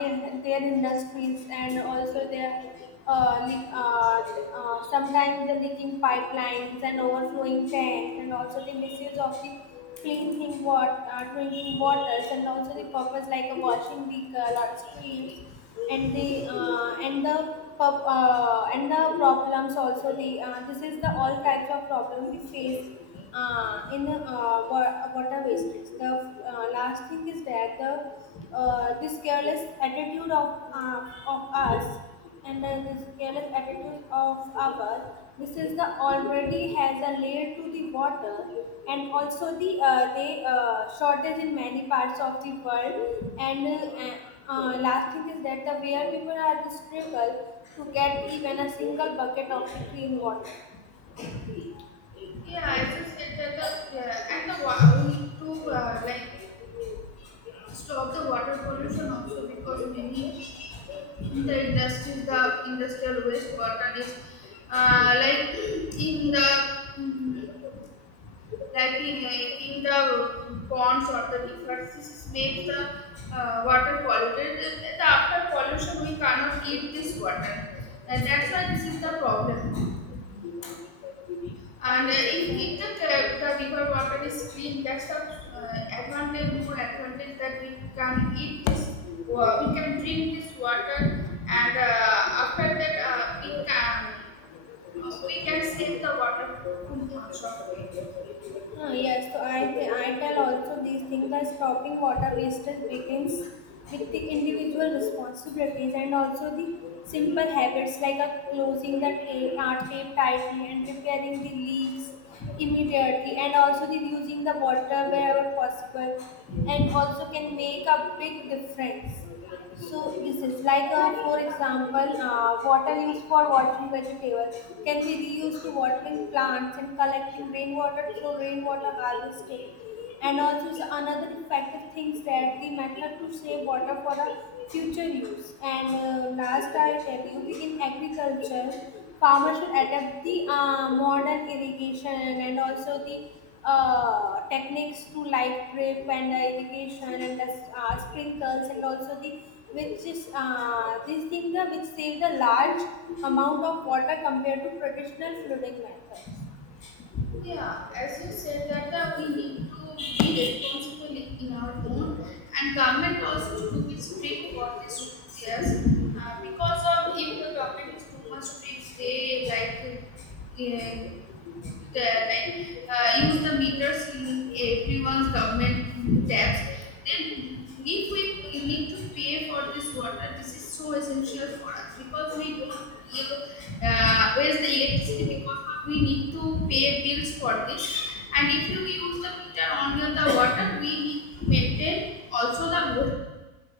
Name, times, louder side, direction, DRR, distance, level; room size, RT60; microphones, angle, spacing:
voice 1, 0.0-2.6 3.1-9.5 9.8-15.3 15.8-17.5 17.8-22.8 23.3-25.6 25.9-28.0 28.5-31.9 32.4-35.0 35.4-44.2 44.5-46.6 46.9-47.3 47.8-49.6 49.9-50.3 51.5-51.6 52.2-52.3 52.7-52.9 54.3-54.4 54.8-54.9 55.6-55.8 56.7-56.9 59.3-59.9 60.2-60.3 60.9-61.1 61.4-61.5 63.1-63.6 65.0-65.1 68.7-68.8 71.7-71.8 72.6-72.7 76.7-76.8 77.0-77.1 80.4-80.5 81.0-81.4 81.9-82.9 83.2-83.3 84.2-84.3 86.9-87.0 88.6-88.7 89.0-89.5 92.6-93.1 93.4-93.6 94.9-96.0 96.6-96.9 97.3-97.4 97.6-103.4 103.9-111.9 112.6-116.1 116.5-119.0 119.3-124.5 124.8-129.2 129.5-131.6 132.0-135.4 135.6-143.2 143.6-144.9 145.1-149.3 149.7-152.7 153.1-155.9 157.3-157.6 158.3-158.4 159.2-159.3 161.9-162.3 163.5-163.7 164.1-164.6 165.6-165.8 166.4-166.6 167.3-167.4 168.2-168.4 169.0-169.1 171.0-171.1 171.5-171.6 171.9-172.0 172.8-172.9 173.7-173.8 174.5-174.6 176.7-176.8 181.3-181.4 185.1-185.4 186.7-186.9 189.0-189.1, left 7 dB, 40° left, 6 dB, 1.2 m, -28 dB
voice 2, 52.4-56.2 57.7-59.3 59.6-60.8 61.2-64.1 64.7-66.6 67.0-67.4 68.7-71.8 72.3-72.9 73.3-77.5 78.1-79.9 80.3-80.7 81.8-85.2 85.5-87.7 88.0-88.7 89.3-90.3 90.6-91.1 91.4-94.1 95.0-96.5 96.9-97.5 103.9-104.0 112.4-112.5 116.5-116.9 125.5-125.6 135.9-136.0 156.4-156.5 157.1-159.5 159.8-162.1 162.5-163.8 164.2-165.0 165.3-165.7 166.2-167.9 168.1-170.0 170.6-171.0 171.9-177.3 177.8-181.9 182.1-182.8 183.1-192.0 192.3-193.1, left 3 dB, 20° left, 0 dB, 2.0 m, -27 dB
9.4 x 8.0 x 5.9 m, 1.1 s
supercardioid pair, 170°, 35 cm